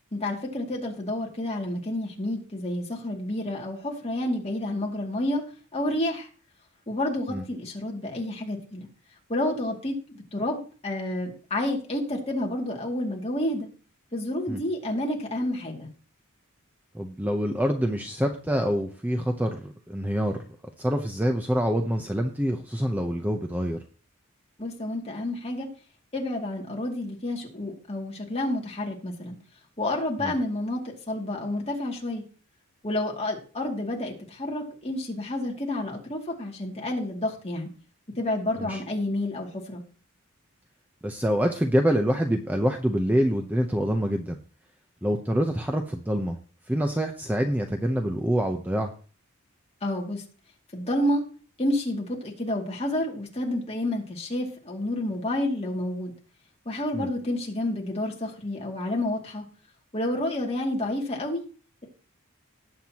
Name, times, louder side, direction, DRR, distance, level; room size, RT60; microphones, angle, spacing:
voice 1, 0.1-5.4 5.7-6.3 6.9-8.9 9.3-13.7 14.1-15.9 24.6-25.7 26.1-29.4 29.8-32.2 32.8-37.7 38.2-39.8 49.8-50.2 50.7-51.2 51.6-56.1 56.7-59.4 59.9-61.4, left 1 dB, 25° left, -1 dB, 2.5 m, -29 dB
voice 2, 16.9-23.8 30.2-30.3 38.6-38.8 41.0-44.4 45.0-46.4 46.7-48.9 56.9-57.1, equal, 5° right, 3 dB, 0.7 m, -26 dB
19.0 x 8.0 x 3.0 m, 0.38 s
head